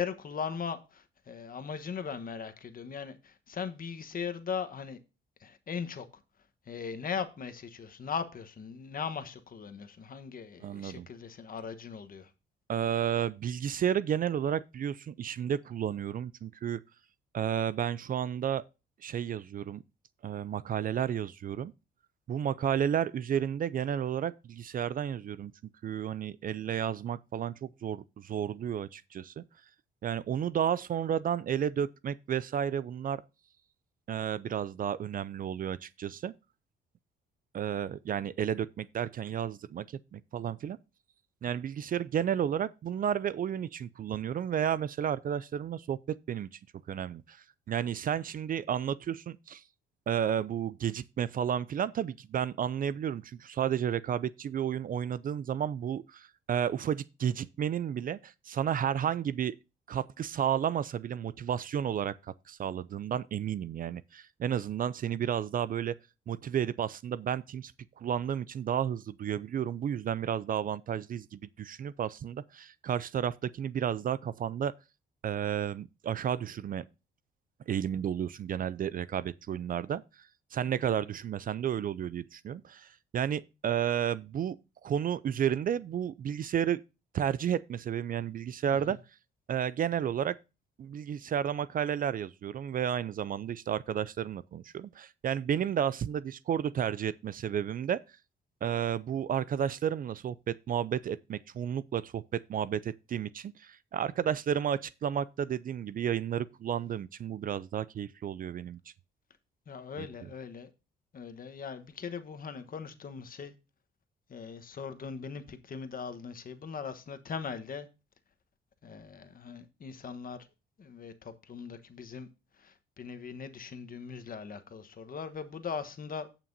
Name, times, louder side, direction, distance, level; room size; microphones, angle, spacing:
voice 1, 0.0-5.0 5.4-6.2 6.7-12.3 88.7-89.0 109.7-110.7 111.1-113.5 114.3-117.9 118.8-120.5 120.8-122.3 122.6-126.4, left 6 dB, 45° left, 1.2 m, -39 dB
voice 2, 10.6-11.1 12.7-16.8 17.3-18.6 19.0-19.8 20.2-21.7 22.3-25.5 25.8-29.4 30.0-33.2 34.1-36.3 37.5-40.8 41.4-46.5 46.9-49.6 50.1-59.5 59.9-65.9 66.3-74.7 75.2-76.8 77.7-84.6 84.8-86.8 87.1-89.0 89.5-90.4 90.8-98.0 98.6-108.8 110.0-110.1, right 9 dB, 45° right, 0.4 m, -32 dB
16.5 x 5.9 x 2.7 m
cardioid pair, 90°, 20 cm